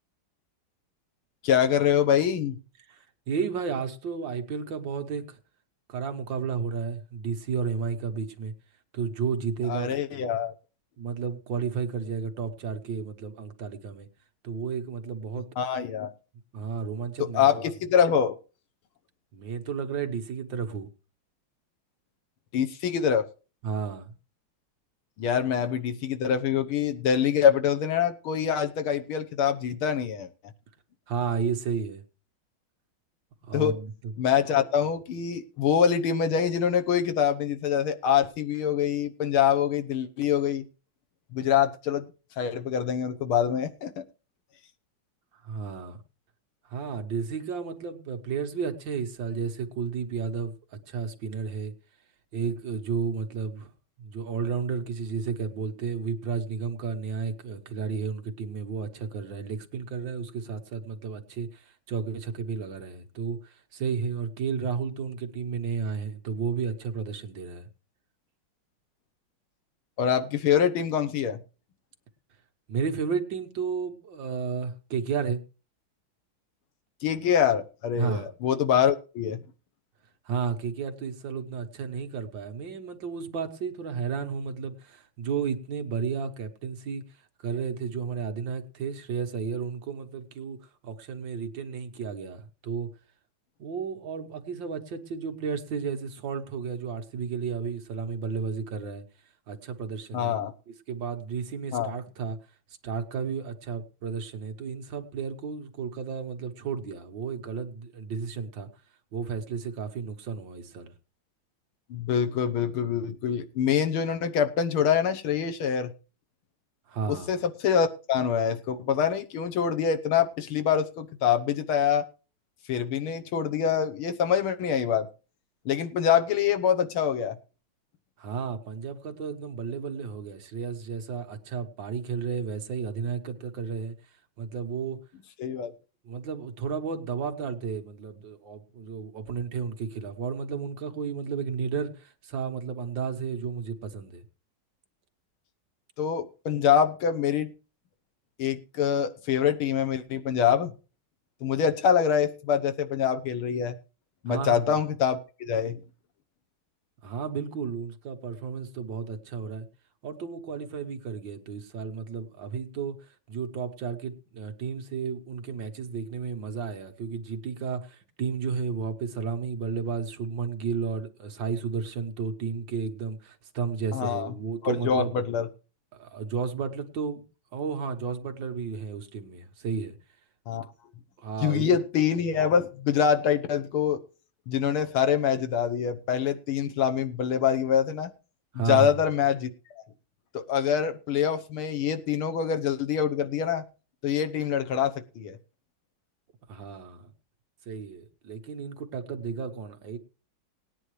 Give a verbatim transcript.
क्या कर रहे हो भाई? यही भाई, आज तो आईपीएल का बहुत एक कड़ा मुकाबला हो रहा है डीसी और एमआई का बीच में। तो जो जीतेगा अरे वो यार। मतलब क्वालिफाई कर जाएगा टॉप चार के मतलब अंक तालिका में। तो वो एक मतलब बहुत, हाँ यार। हाँ, तो रोमांचक मैच आप होगा। किसकी तरफ हो? मैं तो लग रहा है डीसी की तरफ हूँ। डीसी की तरफ? हाँ। यार मैं भी डीसी की तरफ ही, क्योंकि दिल्ली कैपिटल्स ने ना कोई आज तक आईपीएल खिताब जीता नहीं है। हाँ, ये सही है। तो और मतलब मैं चाहता हूँ कि वो वाली टीम में जाए जिन्होंने कोई खिताब नहीं जीता, जैसे आरसीबी हो गई, पंजाब हो गई, दिल्ली हो गई। गुजरात चलो साइड पे कर देंगे उनको बाद में। हाँ, हाँ, डीसी का मतलब प्लेयर्स भी अच्छे हैं इस साल, जैसे कुलदीप यादव अच्छा स्पिनर है। एक जो मतलब जो ऑलराउंडर किसी जिसे क्या बोलते हैं, विपराज निगम का नया एक खिलाड़ी है उनकी टीम में, वो अच्छा कर रहा है, लेग स्पिन कर रहा है, उसके साथ साथ मतलब अच्छे चौके छक्के भी लगा रहा है। तो सही है। और केएल राहुल तो उनके टीम में नए आए हैं, तो वो भी अच्छा प्रदर्शन दे रहा है। और आपकी फेवरेट टीम कौन सी है? मेरी फेवरेट टीम तो केकेआर है। के के आर? अरे यार, हाँ, वो तो बाहर होती है। हाँ, केकेआर तो इस साल उतना अच्छा नहीं कर पाया। मैं मतलब उस बात से ही थोड़ा हैरान हूँ, मतलब जो इतने बढ़िया कैप्टेंसी कर रहे थे, जो हमारे अधिनायक थे श्रेयस अय्यर, उनको मतलब क्यों ऑक्शन में रिटेन नहीं किया गया। तो वो और बाकी सब अच्छे अच्छे जो प्लेयर्स थे, जैसे सॉल्ट हो गया जो आरसीबी के लिए अभी सलामी बल्लेबाजी कर रहा है, अच्छा प्रदर्शन है। हाँ इसके बाद डीसी में हाँ। स्टार्क था, स्टार्क का भी अच्छा प्रदर्शन है। तो इन सब प्लेयर को कोलकाता मतलब छोड़ दिया, वो एक गलत डिसीजन था। वो फैसले से काफी नुकसान हुआ इस साल। बिल्कुल बिल्कुल बिल्कुल। मेन जो इन्होंने कैप्टन छोड़ा है ना, श्रेयस अय्यर, हाँ, उससे सबसे ज्यादा नुकसान हुआ है इसको। पता नहीं क्यों छोड़ दिया इतना, पिछली बार उसको खिताब भी जिताया, फिर भी नहीं छोड़ दिया। ये समझ में नहीं आई बात। लेकिन पंजाब के लिए ये बहुत अच्छा हो गया। हाँ, पंजाब का तो एकदम बल्ले बल्ले हो गया। श्रेयस जैसा अच्छा पारी खेल रहे हैं, वैसा ही अधिनायकत्व कर रहे हैं। मतलब वो सही बात। मतलब थोड़ा बहुत दबाव डालते हैं, मतलब op- जो ओपोनेंट है उनके खिलाफ, और मतलब उनका कोई मतलब एक निडर सा मतलब अंदाज है जो मुझे पसंद है। तो पंजाब का मेरी एक फेवरेट टीम है मेरी, पंजाब। तो मुझे अच्छा लग रहा है इस बार जैसे पंजाब खेल रही है। मैं हाँ, चाहता हाँ, हूँ खिताब लेके जाए। हाँ, बिल्कुल उसका परफॉर्मेंस तो बहुत अच्छा हो रहा है। और तो वो क्वालिफाई भी कर गए, तो इस साल मतलब अभी तो जो टॉप चार के टीम से उनके मैचेस देखने में मज़ा आया, क्योंकि जीटी का टीम जो है वहाँ पे सलामी बल्लेबाज शुभमन गिल और साई सुदर्शन तो टीम के एकदम स्तंभ जैसे है। हाँ, वो तो और जॉस मतलब बटलर। अ, जॉस बटलर तो, ओ हाँ, जॉस बटलर भी है उस टीम में, सही है। हाँ, हाँ, क्योंकि ये वो तीन ही है बस गुजरात टाइटंस को जिन्होंने सारे मैच जिता दिए पहले तीन सलामी बल्लेबाज की वजह से ना, हाँ, हाँ, ज्यादातर मैच जीते हैं। तो अगर प्लेऑफ्स में ये तीनों को अगर जल्दी आउट कर दिया ना, तो ये टीम लड़खड़ा सकती है। हाँ, सही है। लेकिन इनको टक्कर देगा कौन? एक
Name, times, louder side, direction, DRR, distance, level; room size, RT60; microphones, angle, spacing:
voice 1, 1.4-2.6 9.7-10.5 15.6-16.1 17.2-18.4 22.5-23.3 25.2-30.3 33.5-33.8 34.2-40.7 41.3-42.0 42.4-44.0 70.0-71.4 77.0-79.4 100.1-100.5 101.7-101.9 111.9-115.9 117.1-122.0 122.7-125.1 125.7-127.4 135.4-135.7 146.0-147.5 148.4-150.7 151.4-153.7 154.2-155.2 155.5-155.8 173.9-174.3 174.6-175.5 180.5-180.7 181.4-184.0 184.5-188.1 188.6-189.5 189.8-189.9 190.3-193.6 194.0-195.4, left 8 dB, 80° left, 8 dB, 1.9 m, -25 dB
voice 2, 2.9-5.4 5.9-8.5 8.9-10.4 11.0-14.1 14.4-15.5 16.5-17.5 19.3-20.9 23.6-24.1 31.1-32.0 33.5-34.1 45.4-46.0 46.7-50.5 50.9-51.7 52.3-53.7 54.0-67.7 72.7-75.4 78.0-78.3 80.3-87.0 87.4-90.6 90.8-92.9 93.6-99.0 99.5-100.4 100.7-102.4 102.8-108.7 109.1-110.9 116.9-117.4 128.2-134.0 134.4-135.0 135.5-135.7 136.1-144.2 154.3-154.8 157.0-159.7 160.0-175.1 176.0-177.2 177.5-180.0 181.2-181.8 188.5-189.1 196.5-197.1 197.7-200.0, right 6 dB, 65° right, 6 dB, 1.9 m, -32 dB
18.5 x 9.7 x 3.2 m, 0.34 s
omnidirectional pair, 2.3 m